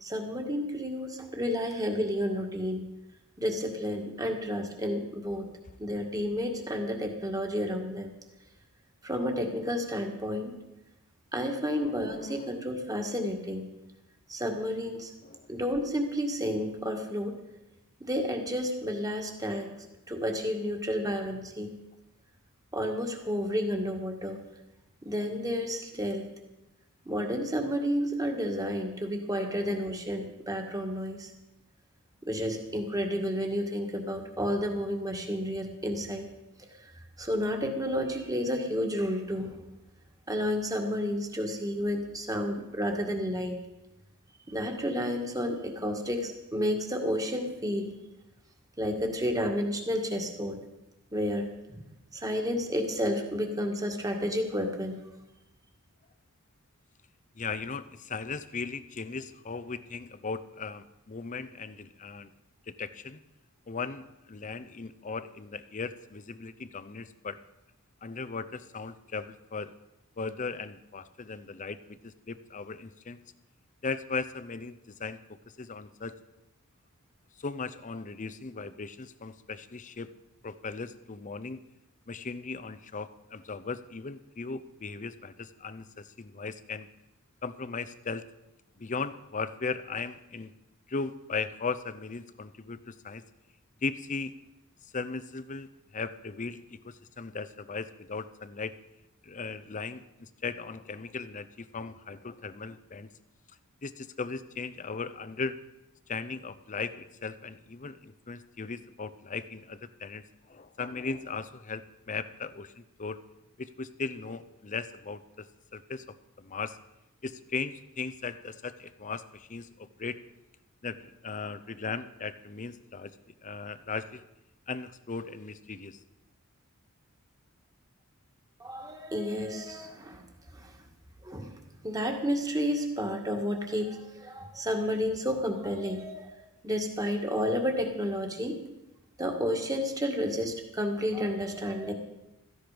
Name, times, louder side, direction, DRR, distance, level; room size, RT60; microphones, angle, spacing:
voice 1, 0.0-2.8 3.4-5.5 5.8-8.1 9.0-10.6 11.3-13.7 14.3-15.1 15.5-17.4 18.0-19.7 20.1-21.7 22.7-24.4 25.0-26.3 27.1-31.3 32.2-36.3 37.2-39.6 40.3-43.6 44.5-47.9 48.8-50.6 51.1-51.8 52.1-55.0 128.6-130.2 130.5-130.7 131.2-131.5 131.8-136.3 136.6-138.6 139.2-141.9, equal, 15° right, 3 dB, 1.9 m, -31 dB
voice 2, 11.7-12.5 15.2-15.5 29.5-29.8 57.4-62.3 62.7-63.2 63.7-67.4 68.0-69.8 70.2-73.2 73.8-75.2 75.6-76.2 77.4-80.1 80.4-81.6 82.1-86.9 87.4-88.3 88.8-90.5 90.9-93.2 93.8-94.3 94.9-98.8 99.2-103.1 103.8-105.6 106.1-113.2 113.6-115.5 115.7-116.0 116.4-116.8 117.2-120.2 120.8-123.1 123.4-124.2 124.7-126.0, left 4 dB, 35° left, 14 dB, 0.7 m, -37 dB
16.5 x 14.0 x 5.1 m, 0.94 s
head